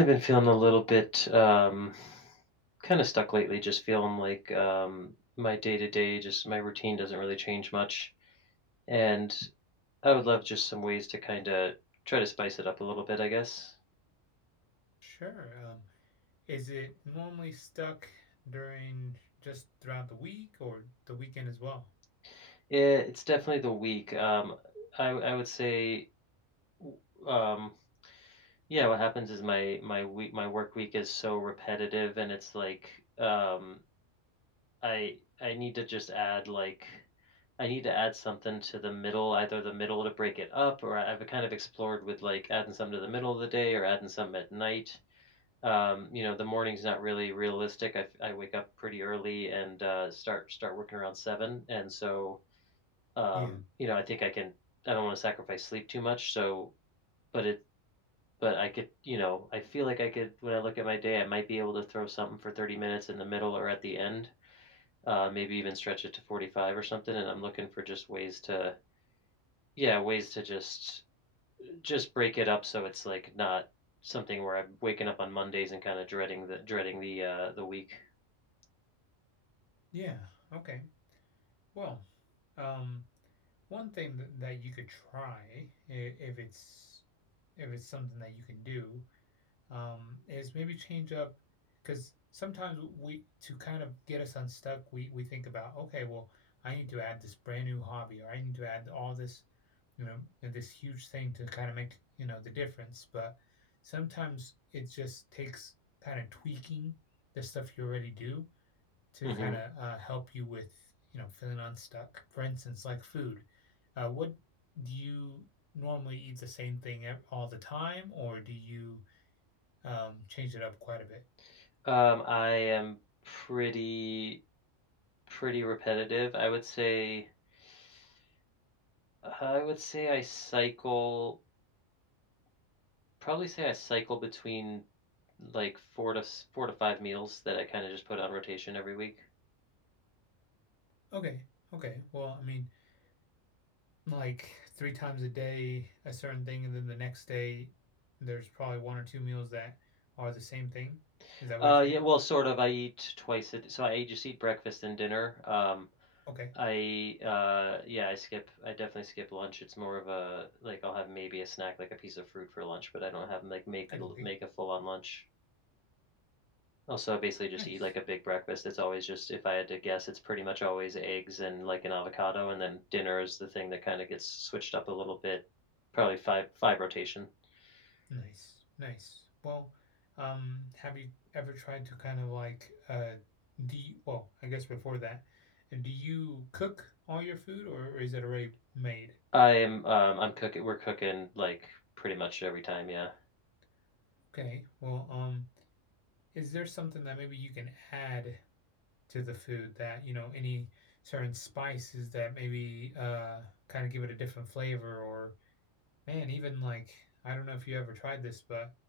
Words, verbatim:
I've been feeling a little bit um, kind of stuck lately, just feeling like um, my day to day, just my routine doesn't really change much. And I would love just some ways to kind of try to spice it up a little bit, I guess. Sure. Um, is it normally stuck during just throughout the week or the weekend as well? It, it's definitely the week. Um, I, I would say, w- um, yeah, what happens is my my week my work week is so repetitive, and it's like um, I I need to just add like I need to add something to the middle, either the middle to break it up, or I've kind of explored with like adding some to the middle of the day or adding some at night. Um, you know, the morning's not really realistic. I, I wake up pretty early and uh, start start working around seven, and so Yeah. um, you know, I think I can. I don't want to sacrifice sleep too much. So, but it, but I could, you know, I feel like I could. When I look at my day, I might be able to throw something for thirty minutes in the middle or at the end, uh, maybe even stretch it to forty-five or something. And I'm looking for just ways to yeah, ways to just just break it up so it's like not something where I'm waking up on Mondays and kind of dreading the dreading the uh the week. Yeah. Okay. Well, um, one thing that, that you could try i- if it's if it's something that you can do um, is maybe change up because sometimes we to kind of get us unstuck we, we think about okay well I need to add this brand new hobby or I need to add all this you know this huge thing to kind of make you know the difference but sometimes it just takes kind of tweaking the stuff you already do to kind hmm of uh, help you with you know feeling unstuck for instance like food uh, what do you normally eat the same thing ev- all the time or do you um, change it up quite a bit. Um, I am pretty pretty repetitive. I would say I would say I cycle probably say I cycle between like four to s- four to five meals that I kind of just put on rotation every week. Okay, okay. Well, I mean, like three times a day, a certain thing, and then the next day, there's probably one or two meals that are the same thing. Is that what you're Uh, yeah, saying? well, sort of. I eat twice a d so I just eat breakfast and dinner. Um, Okay, I uh, yeah, I skip. I definitely skip lunch. It's more of a like I'll have maybe a snack, like a piece of fruit for lunch, but I don't have like make I can see. make a full on lunch. Also, I basically just eat like Nice. a big breakfast. It's always just, if I had to guess, it's pretty much always eggs and like an avocado, and then dinner is the thing that kind of gets switched up a little bit. Probably five five rotation. Nice, nice. Well, um, have you ever tried to kind of like, uh, do you, well, I guess before that, do you cook all your food or is it already made? I am um I'm cooking. We're cooking like pretty much every time. Yeah. Okay, well, um, is there something that maybe you can add to the food that, you know, any certain spices that maybe uh, kind of give it a different flavor or, man, even like, I don't know if you ever tried this, but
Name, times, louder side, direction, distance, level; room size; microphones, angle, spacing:
voice 1, 0.0-2.4 2.8-8.1 8.9-9.5 10.0-11.7 12.1-13.7 22.2-26.0 26.8-27.0 27.2-27.7 28.0-33.8 34.8-37.0 37.6-45.0 45.6-52.4 53.2-54.5 54.8-56.7 57.3-57.5 58.4-68.8 69.8-71.0 71.6-73.6 74.0-78.1 109.2-109.6 121.4-123.0 123.2-124.4 125.3-127.3 127.6-128.1 129.2-131.4 133.2-134.8 135.4-139.1 151.2-155.8 156.5-161.7 162.0-165.2 166.9-175.4 175.9-177.3 177.6-177.8 189.3-193.1, left 2 dB, 10° left, 0.4 m, -32 dB
voice 2, 15.0-15.8 16.5-21.9 53.3-53.6 79.9-80.9 81.7-82.0 82.6-83.0 83.7-87.0 87.6-89.0 89.7-91.3 91.8-99.4 100.0-101.9 102.2-103.3 103.8-105.7 106.0-106.9 107.3-108.5 109.1-110.7 111.1-112.1 112.3-113.4 114.0-114.4 114.7-115.5 115.7-119.0 119.8-121.2 141.1-142.7 144.1-147.7 148.2-149.7 150.2-151.0 151.4-152.0 156.3-156.6 163.9-164.3 167.6-167.9 178.1-179.7 180.2-183.2 183.6-189.2 194.3-195.5 196.3-198.4 199.1-205.3 206.1-208.7, left 4 dB, 80° left, 1.4 m, -40 dB
3.1 x 2.1 x 2.8 m
omnidirectional pair, 1.3 m